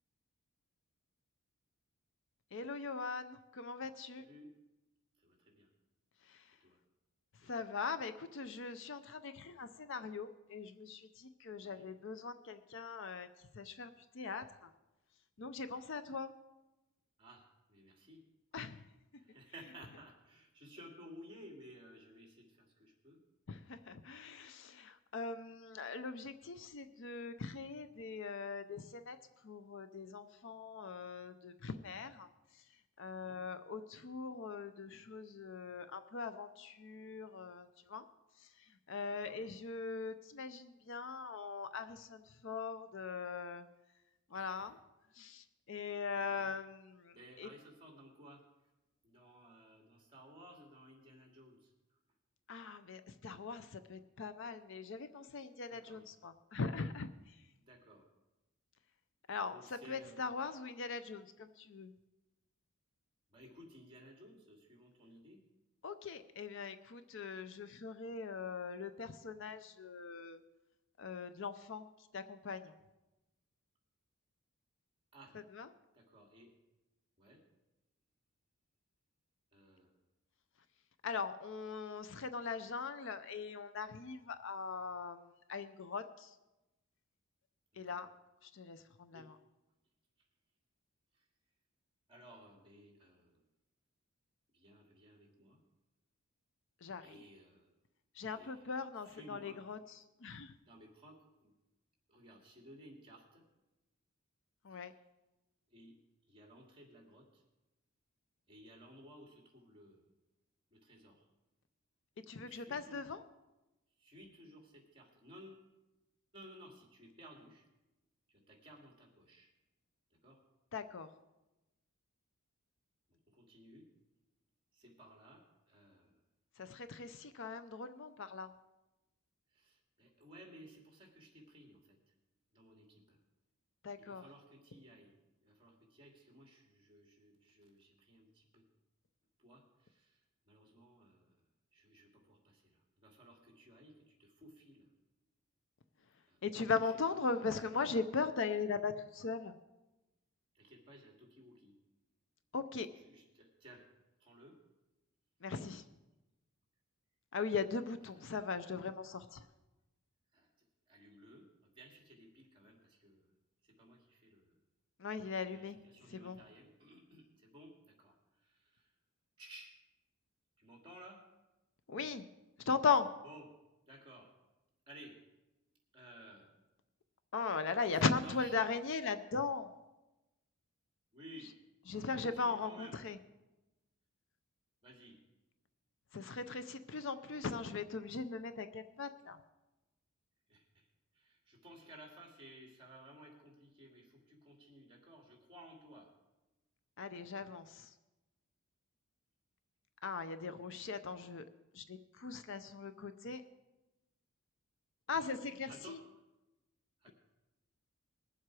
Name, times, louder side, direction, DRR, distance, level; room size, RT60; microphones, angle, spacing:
voice 1, 2.5-4.2 7.5-13.3 13.5-13.9 14.1-14.4 15.4-16.3 18.5-18.8 23.5-29.2 29.4-32.3 33.0-38.0 38.9-43.6 44.3-44.8 45.2-47.5 52.5-57.1 59.3-59.6 59.9-61.9 65.8-70.4 71.0-71.8 72.1-72.7 75.5-75.7 81.0-85.2 85.5-86.3 87.8-88.1 88.5-89.2 96.8-97.0 98.2-99.8 100.2-100.5 104.7-104.9 112.3-113.2 120.7-121.1 126.6-128.5 133.8-134.2 146.4-149.6 152.5-152.9 155.4-155.8 157.3-159.4 165.0-165.8 166.1-166.4 171.9-172.3 172.7-173.1 177.3-179.7 181.9-183.2 186.1-189.4 197.0-197.9 200.0-201.4 201.8-203.4 205.1-206.0, left 5 dB, 60° left, 12 dB, 0.5 m, -39 dB
voice 2, 4.2-4.6 5.2-5.7 6.6-6.8 7.4-7.6 11.6-11.9 15.6-15.9 17.2-18.2 19.2-23.2 33.1-33.4 39.1-39.4 44.3-44.8 46.1-46.5 47.1-48.4 49.0-51.7 55.7-56.1 57.6-58.1 59.5-60.3 63.3-65.4 75.1-75.4 75.9-76.5 77.2-77.4 79.5-79.9 87.7-88.1 89.1-89.3 91.2-91.3 92.1-93.4 94.5-95.6 97.0-97.7 98.3-99.6 100.7-101.5 102.1-103.4 104.7-105.0 105.7-106.0 106.3-107.4 108.5-110.0 110.7-111.2 112.3-113.1 114.0-115.7 116.3-117.7 118.3-119.5 120.2-120.4 123.3-123.9 124.7-126.2 129.5-132.0 132.5-133.2 134.0-138.6 139.4-140.2 140.5-141.3 141.7-144.9 146.3-147.8 150.5-151.8 152.9-153.9 154.2-154.6 158.0-158.2 160.3-160.5 160.9-163.3 163.6-164.5 165.4-168.2 168.4-168.9 169.4-169.8 170.6-171.3 173.2-173.6 173.9-174.3 174.9-175.2 175.9-176.5 177.8-178.6 181.1-181.6 182.2-183.0 184.8-185.2 190.5-190.9 191.1-196.1 205.7-206.1 207.0-207.1, equal, 25° right, 1 dB, 2.5 m, -57 dB
21.0 x 7.5 x 4.8 m, 1.0 s
head